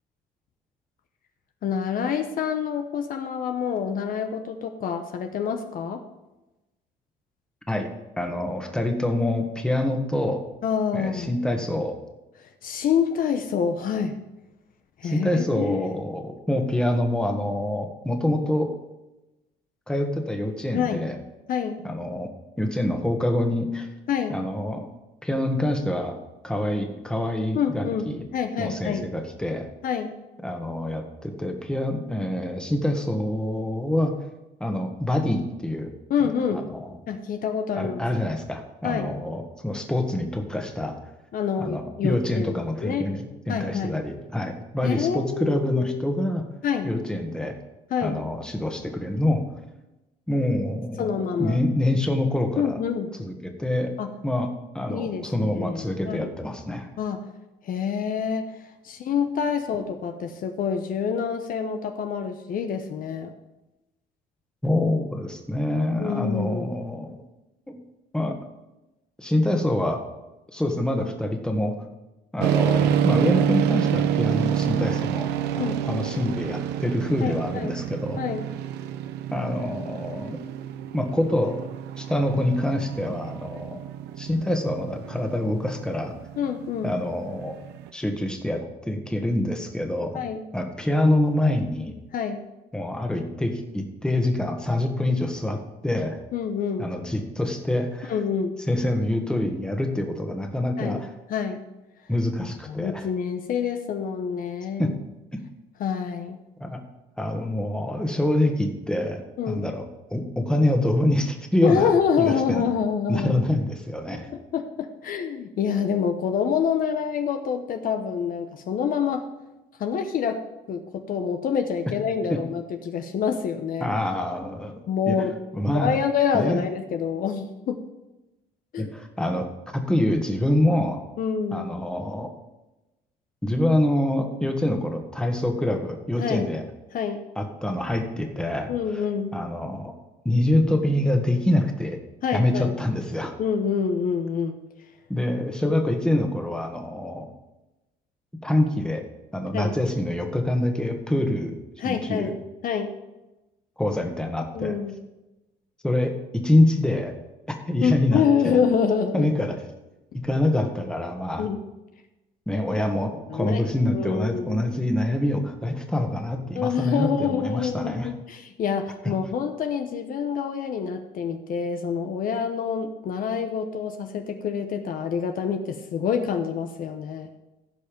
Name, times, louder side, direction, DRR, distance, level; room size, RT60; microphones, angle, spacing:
voice 1, 1.6-6.0 10.6-11.4 12.4-14.2 15.0-16.0 20.7-21.1 21.5-21.8 24.1-24.4 27.5-29.1 29.8-30.1 36.1-36.6 37.1-38.0 38.8-39.1 41.3-42.5 42.8-43.1 43.5-44.0 44.8-46.0 46.6-46.9 47.9-48.2 51.0-51.6 52.6-53.1 54.0-54.1 54.9-56.4 57.0-57.3 57.6-63.3 66.0-66.8 75.6-75.8 77.2-77.8 78.2-78.5 86.4-86.9 90.1-90.4 92.1-92.4 96.3-96.9 98.1-98.5 100.8-101.0 101.3-101.6 102.7-105.0 105.8-106.4 109.4-109.7 111.6-113.4 114.1-119.2 119.8-120.4 120.7-123.9 124.9-125.3 125.8-127.8 128.7-128.9 131.2-131.7 136.2-136.5 136.9-137.2 138.7-139.4 142.2-142.8 143.4-144.6 149.5-149.7 151.8-152.3 152.6-152.9 154.5-155.0 157.8-159.3 161.4-161.6 163.3-163.6 163.9-164.6 166.6-177.3, left 7 dB, 55° left, 6 dB, 0.9 m, -27 dB
voice 2, 7.7-10.4 10.9-12.0 15.0-18.7 19.9-21.2 21.8-22.3 22.6-23.9 24.3-24.9 25.2-26.2 26.4-28.2 28.6-29.7 30.4-34.2 34.6-35.9 36.6-36.9 37.7-41.0 41.6-46.5 46.8-47.6 48.0-49.4 50.3-52.8 53.2-53.9 54.2-54.5 54.7-56.9 64.6-67.2 68.1-68.4 69.2-70.0 70.5-71.8 72.3-75.3 75.5-78.2 79.3-80.4 80.9-81.6 82.0-83.8 84.2-86.1 86.8-87.5 87.9-88.6 88.9-90.2 90.5-92.0 92.7-96.2 96.8-98.1 98.7-101.1 102.1-103.0 104.8-104.9 106.6-106.8 107.2-109.8 110.1-111.9 112.2-112.6 113.1-114.3 122.3-122.4 123.8-124.7 125.1-125.2 125.5-126.0 126.3-126.6 128.8-129.5 129.7-131.0 131.5-132.3 133.4-136.6 137.4-139.0 139.3-139.9 140.2-142.0 142.3-143.3 145.1-147.3 148.4-149.0 149.3-151.6 151.8-152.3 153.8-154.8 155.8-157.1 157.5-158.6 159.1-159.6 160.1-161.5 162.5-168.1, left 1 dB, 5° left, 3 dB, 1.6 m, -25 dB
sound 1, 72.4-87.9, right 9 dB, 85° right, 0.7 m, -28 dB
15.0 x 5.5 x 5.3 m, 1.0 s
cardioid pair, 110°, 17 cm